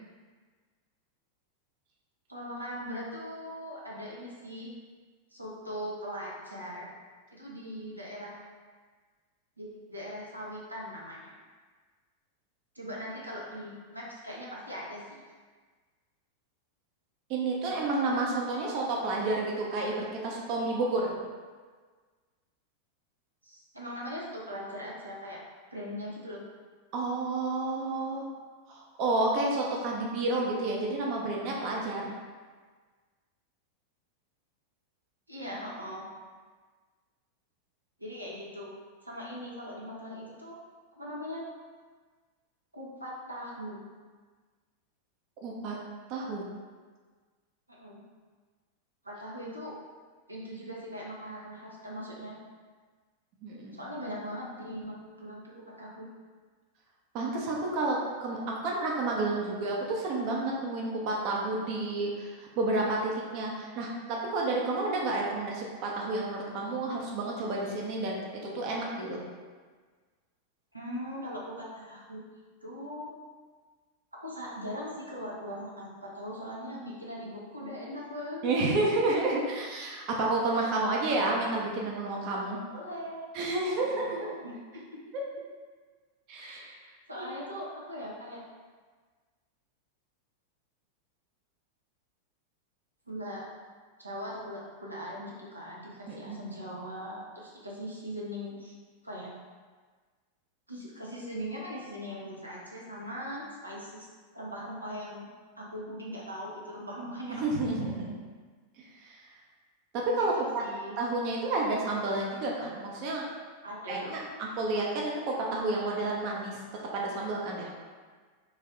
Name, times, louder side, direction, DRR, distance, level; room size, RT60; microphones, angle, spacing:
voice 1, 2.3-4.7 5.3-6.9 7.4-8.4 9.6-11.4 12.7-15.2 23.4-25.4 25.7-26.4 35.3-36.0 38.0-38.7 39.0-40.5 41.0-41.4 42.7-43.8 47.8-48.0 49.0-49.7 50.3-52.4 53.7-56.1 70.7-72.2 72.6-73.1 74.2-78.8 82.7-83.3 83.7-84.5 86.4-88.4 93.1-93.4 94.0-98.7 99.0-99.3 100.7-105.3 105.6-107.4 110.4-111.0 113.6-114.2, equal, 85° right, -5 dB, 0.7 m, -40 dB
voice 2, 17.3-21.1 26.9-28.2 28.7-32.1 45.4-45.8 46.1-46.4 53.4-53.8 57.1-58.4 58.6-69.2 78.4-82.6 83.3-84.3 85.1-85.2 86.3-86.6 87.2-87.3 96.1-96.4 107.4-108.2 109.0-109.2 109.9-110.6 111.0-113.3 113.9-116.6 116.9-117.7, right 2 dB, 45° right, -2 dB, 0.6 m, -30 dB
3.2 x 2.6 x 3.7 m, 1.5 s
figure-of-eight pair, 90°, 0 cm